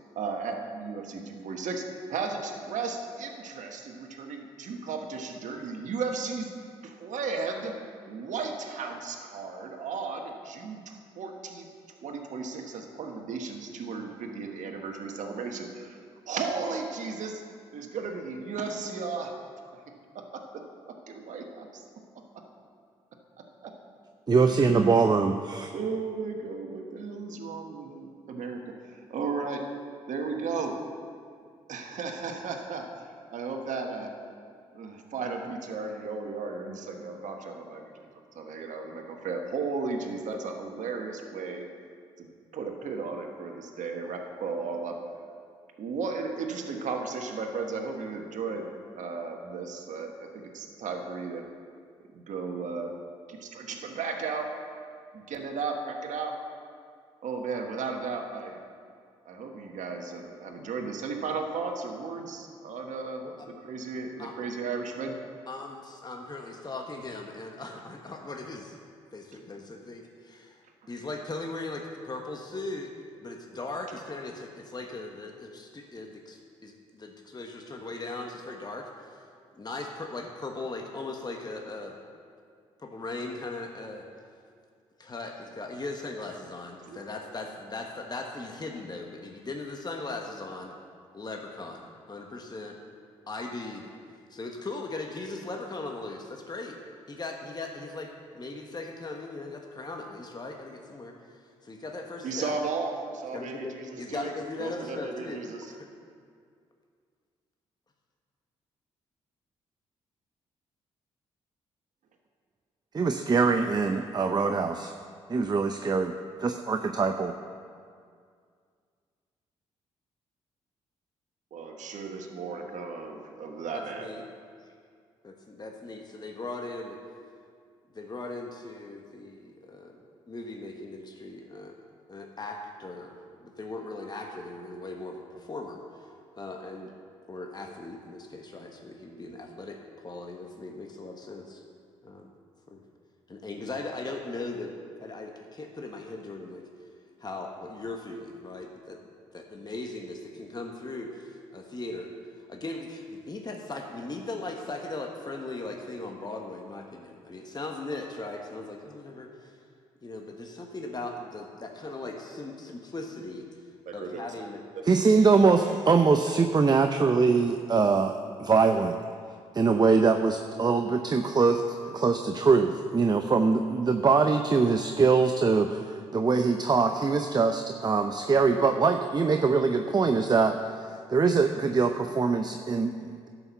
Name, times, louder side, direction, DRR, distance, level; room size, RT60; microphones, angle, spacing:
voice 1, 0.1-1.8 2.1-6.5 6.8-7.7 8.1-11.7 12.0-16.0 16.3-17.4 17.7-19.3 20.3-20.4 21.1-21.8 23.6-23.7 24.4-24.7 25.7-29.6 30.1-30.7 31.7-34.1 34.7-37.8 38.3-41.7 42.2-45.0 45.8-51.4 52.1-52.9 53.3-54.5 55.1-56.4 57.2-58.6 59.2-65.1 86.9-87.0 102.2-105.7 121.5-124.1 163.9-164.2 165.6-165.7, right 4 dB, 65° right, 3 dB, 1.3 m, -35 dB
voice 2, 24.3-25.7 112.9-114.9 115.3-116.1 116.4-117.3 164.8-169.0 169.5-183.3, right 4 dB, 30° right, 7 dB, 0.6 m, -23 dB
voice 3, 65.5-68.7 69.1-72.9 73.2-79.2 79.5-82.0 82.8-84.0 85.0-90.7 91.1-92.7 93.3-93.9 94.3-96.7 97.1-102.6 103.3-105.4 105.7-105.9 123.7-124.2 124.6-124.7 125.2-127.0 127.9-130.0 130.3-131.8 132.1-136.9 137.3-139.8 140.0-141.6 142.0-142.3 142.7-142.8 143.3-144.7 145.0-146.7 147.2-149.0 149.3-159.6 160.0-163.5 163.9-164.6, left 2 dB, 30° left, 1 dB, 1.3 m, -39 dB
11.0 x 5.9 x 7.0 m, 2.2 s
hypercardioid pair, 45°, 14 cm